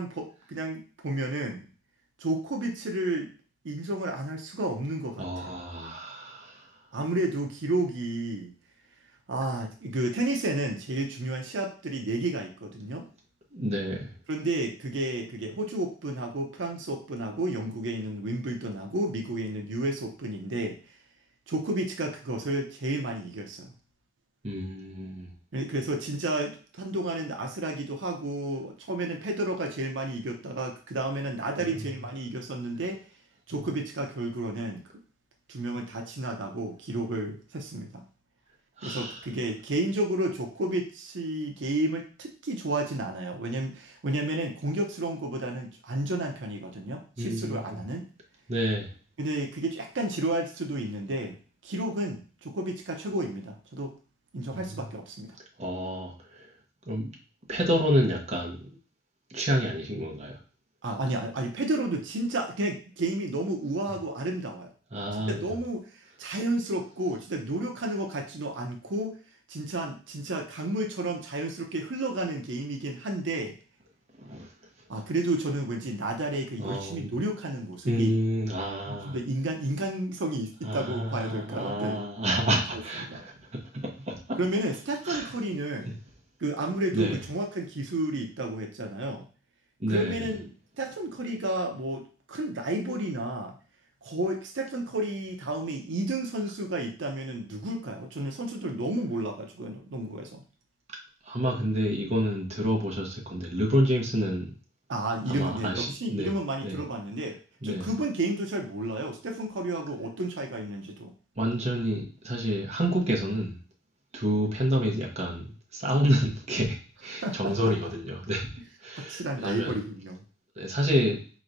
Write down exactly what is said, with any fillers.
그냥 보면은 조코비치를 인정을 안 할 수가 없는 것 같아요. 아... 아무래도 기록이 아, 그 테니스에는 제일 중요한 시합들이 네 개가 있거든요. 네. 그런데 그게 그게 호주 오픈하고 프랑스 오픈하고 영국에 있는 윈블던하고 미국에 있는 유에스 오픈인데 조코비치가 그것을 제일 많이 이겼어요. 음. 그래서 진짜 한동안은 아슬하기도 하고 처음에는 페더러가 제일 많이 이겼다가 그 다음에는 나달이 제일 많이 이겼었는데 조코비치가 결국은 그 두 명을 다 지나가고 기록을 셌습니다. 그래서 그게 개인적으로 조코비치 게임을 특히 좋아하진 않아요. 왜냐면, 왜냐면은 공격스러운 것보다는 안전한 편이거든요. 실수를 음. 안 하는. 네. 근데 그게 약간 지루할 수도 있는데 기록은 조코비치가 최고입니다. 저도 인정할 수밖에 없습니다. 어, 그럼 페더러는 약간 취향이 아니신 건가요? 아, 아니, 아니, 페더러도 진짜 그냥 게임이 너무 우아하고 아름다워요. 아, 진짜 너무 자연스럽고 진짜 노력하는 것 같지도 않고 진짜 진짜 강물처럼 자연스럽게 흘러가는 게임이긴 한데 아 그래도 저는 왠지 나달의 그 열심히 어. 노력하는 모습이 음, 아. 인간 인간성이 있다고 아. 봐야 될까 아. 그러면은 스테픈 커리는 그 아무래도 네. 그 정확한 기술이 있다고 했잖아요. 그러면은 네. 스테픈 커리가 뭐 큰 라이벌이나 거의 스테픈 커리 다음에 이 등 선수가 있다면은 누굴까요? 저는 선수들 너무 몰라가지고요, 농구에서. 아마 근데 이거는 들어보셨을 건데 르브론 제임스는 아 이름은 네, 아시... 네. 이름은 많이 네. 들어봤는데 저 네. 그분 게임도 잘 몰라요. 스테픈 커리하고 어떤 차이가 있는지도. 완전히 사실 한국에서는 두 팬덤이 약간 싸우는 게 정설이거든요. 네. 확실한 라이벌이군요. 네, 사실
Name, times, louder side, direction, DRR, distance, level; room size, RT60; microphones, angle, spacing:
voice 1, 0.0-1.7 2.2-3.3 3.6-5.5 6.9-8.5 9.3-13.0 14.3-20.8 21.5-23.7 25.5-33.0 33.5-34.8 35.5-38.0 38.8-48.1 49.2-51.4 51.6-53.9 54.3-55.4 60.8-64.7 65.1-65.9 66.2-69.1 69.5-73.5 74.9-78.2 78.9-82.0 82.5-82.8 83.1-83.2 84.4-86.0 86.4-89.2 89.9-93.5 94.0-100.4 104.9-107.4 107.6-111.1 117.2-117.5 119.0-120.2, right 1 dB, 85° right, 3 dB, 0.6 m, -31 dB
voice 2, 5.2-6.7 13.5-14.1 24.4-25.3 31.6-31.9 33.5-33.6 38.8-39.2 47.2-47.8 48.5-48.9 54.5-54.8 55.6-56.5 56.9-57.1 57.5-58.6 59.3-60.4 64.9-65.5 74.2-74.5 76.6-77.1 77.9-79.2 80.6-83.3 83.7-84.4 85.1-85.3 86.9-87.2 89.8-90.2 101.3-104.4 105.3-106.3 106.6-106.8 107.6-107.9 111.4-113.6 114.1-119.8 120.6-121.2, equal, 35° right, -1 dB, 0.9 m, -29 dB
4.4 x 3.1 x 2.6 m, 0.37 s
head